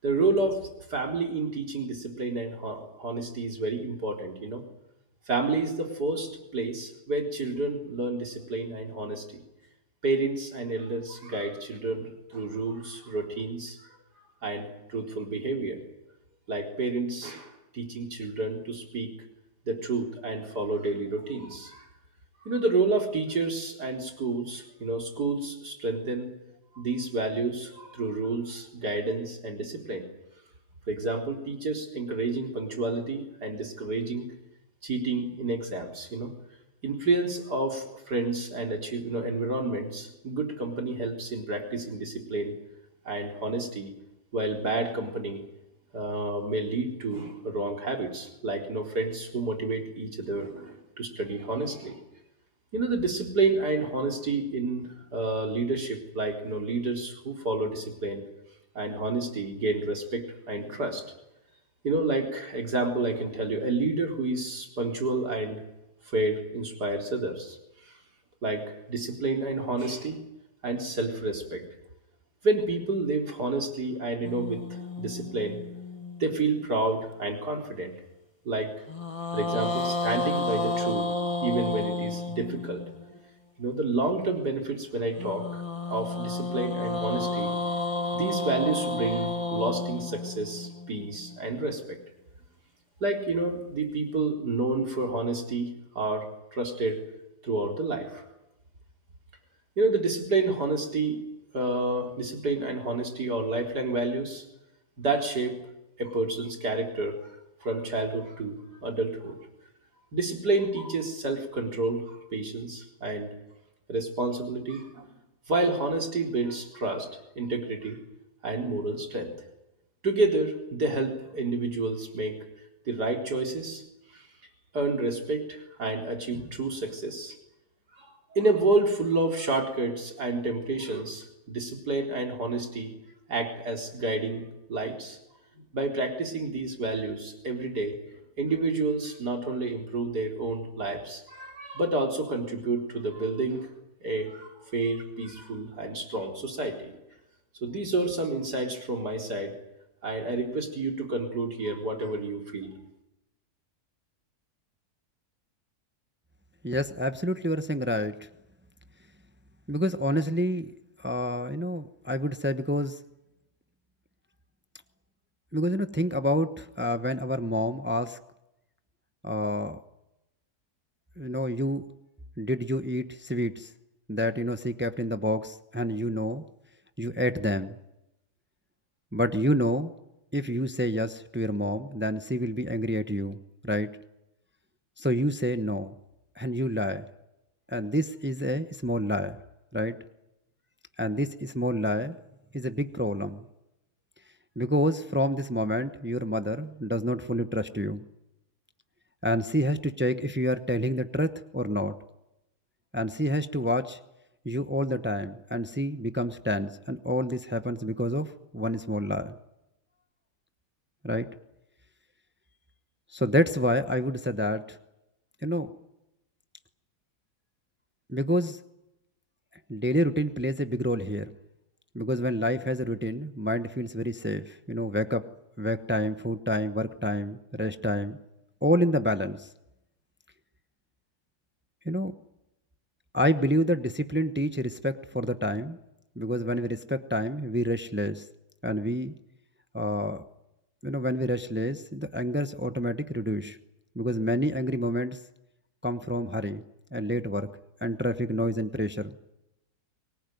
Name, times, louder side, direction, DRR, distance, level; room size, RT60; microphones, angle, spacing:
voice 1, 0.0-4.6 5.3-9.2 10.0-13.8 14.4-15.8 16.5-19.1 19.7-21.9 22.4-26.3 26.8-30.0 30.9-34.3 34.8-36.3 36.8-42.5 43.1-43.9 44.3-45.4 45.9-52.0 52.7-58.2 58.7-61.0 61.8-65.6 66.1-67.6 68.4-70.2 70.6-71.6 72.4-75.6 76.2-77.9 78.4-78.7 79.3-81.1 81.4-82.8 83.6-85.6 85.9-87.5 88.1-92.0 93.0-96.3 96.5-97.0 97.4-98.2 99.8-101.2 101.5-104.4 105.0-105.6 106.0-107.1 107.6-109.4 110.1-113.3 113.9-115.1 115.5-117.1 117.4-118.0 118.4-119.3 120.0-122.4 122.9-123.8 124.1-124.2 124.7-127.3 128.3-132.9 133.3-134.4 134.7-135.2 135.7-137.9 138.4-143.7 144.0-146.9 147.6-149.5 150.0-152.7, right 3 dB, 75° right, 2 dB, 4.6 m, -29 dB
sound 1, 74.2-76.6 78.9-83.1 85.2-91.4, left 2 dB, 25° left, 1.1 m, -32 dB
voice 2, 156.6-158.2 159.7-160.7 161.0-162.9 165.5-168.2 169.2-169.8 171.2-171.8 172.4-173.7 174.1-176.4 177.0-177.8 179.1-179.9 180.3-183.4 183.6-183.9 185.0-185.9 186.4-187.1 187.7-189.4 189.7-190.0 191.0-192.2 192.5-193.4 194.6-198.0 199.2-201.9 202.9-204.0 204.4-209.4 211.0-211.3 213.1-214.8 215.4-215.7 218.1-218.6 219.7-221.3 221.9-225.3 225.6-228.2 228.6-229.5 231.8-232.1 233.1-235.8 236.2-238.2 238.6-239.1 239.7-240.2 240.8-243.6 243.9-245.2 245.8-246.6 246.9-247.5 247.8-249.1, equal, 10° right, 10 dB, 0.6 m, -28 dB
24.0 x 20.0 x 9.3 m, 0.90 s
omnidirectional pair, 1.8 m